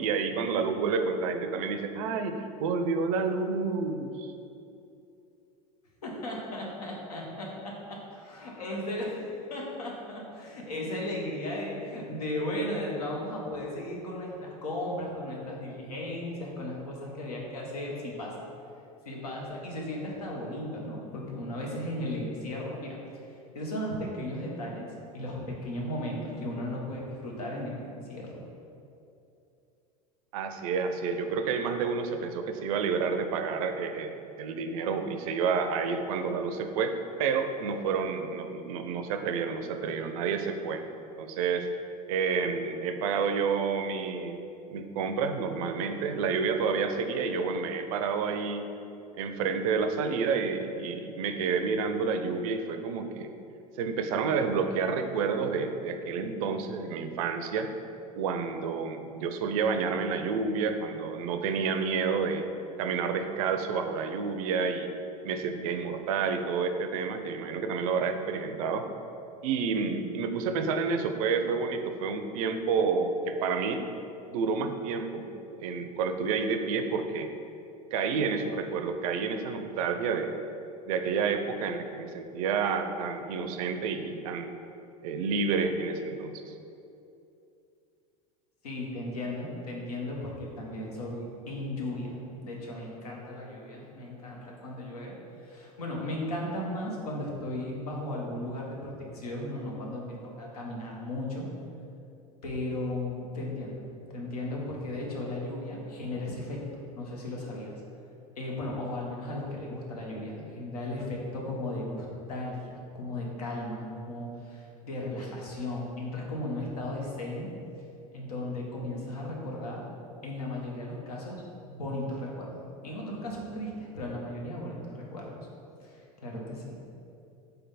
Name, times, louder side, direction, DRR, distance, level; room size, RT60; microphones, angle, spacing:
voice 1, 0.0-4.3 30.3-40.8 41.2-41.7 42.1-44.4 44.7-48.7 49.2-53.3 53.8-57.7 58.2-62.4 62.8-64.9 65.2-68.9 69.4-73.8 74.3-75.3 75.6-77.3 77.9-80.4 80.9-84.5 85.0-86.4, right 5 dB, 70° right, 7 dB, 0.4 m, -29 dB
voice 2, 6.0-9.2 9.5-18.4 19.0-23.0 23.5-24.9 25.1-28.3 88.6-92.2 92.4-95.1 95.4-101.5 102.4-103.8 104.1-106.6 107.0-107.7 108.4-117.5 118.1-119.8 120.2-122.6 122.8-125.5 125.8-126.7, left 1 dB, 85° left, -2 dB, 0.9 m, -36 dB
3.9 x 3.3 x 4.0 m, 2.7 s
hypercardioid pair, 85°, 19 cm